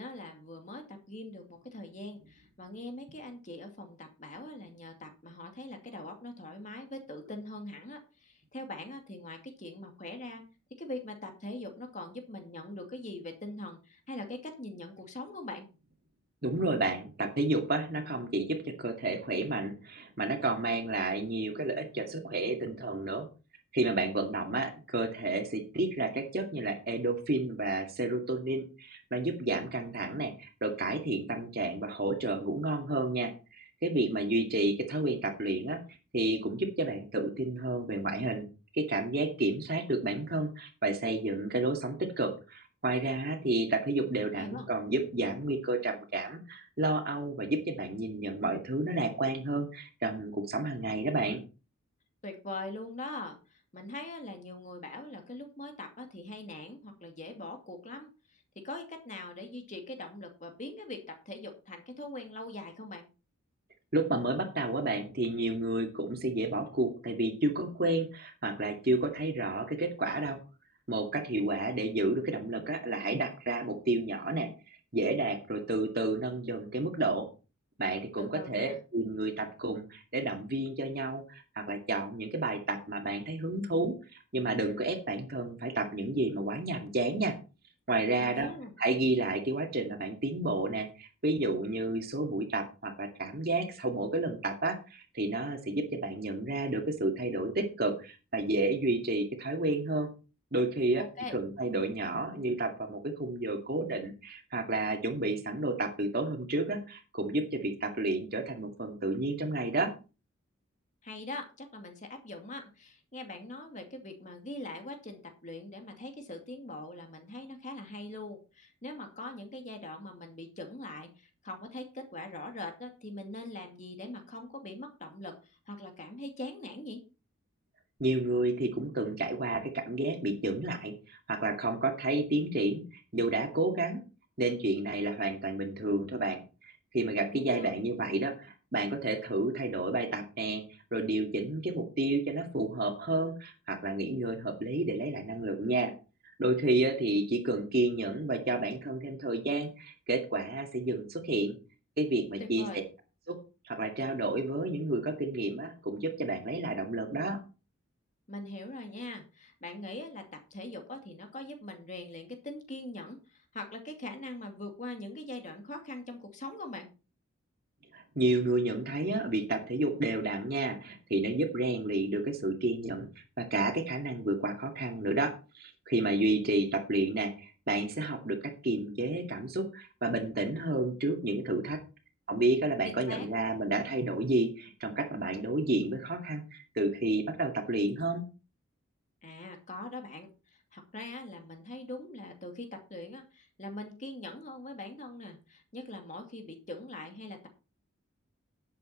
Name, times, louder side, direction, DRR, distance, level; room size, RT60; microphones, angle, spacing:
voice 1, 0.0-10.4 10.8-15.7 44.4-44.7 52.2-61.0 61.3-63.1 78.2-78.8 88.2-88.7 101.0-101.3 111.0-127.0 137.3-137.7 152.4-152.8 158.3-160.2 160.5-166.9 182.8-183.3 189.2-190.3 190.7-197.4, left 2 dB, 35° left, 5 dB, 2.3 m, -42 dB
voice 2, 16.4-23.3 23.7-35.8 36.1-38.5 38.7-51.4 63.9-70.4 70.9-74.5 74.9-77.3 77.8-87.4 87.9-88.5 88.8-100.1 100.5-101.0 101.3-109.9 128.0-132.8 133.1-134.0 134.4-145.9 146.4-151.5 152.0-152.7 153.3-153.4 153.7-157.4 167.9-173.1 173.4-181.8 182.3-188.3, right 2 dB, 50° right, 5 dB, 2.2 m, -31 dB
11.5 x 8.5 x 4.4 m, 0.32 s
head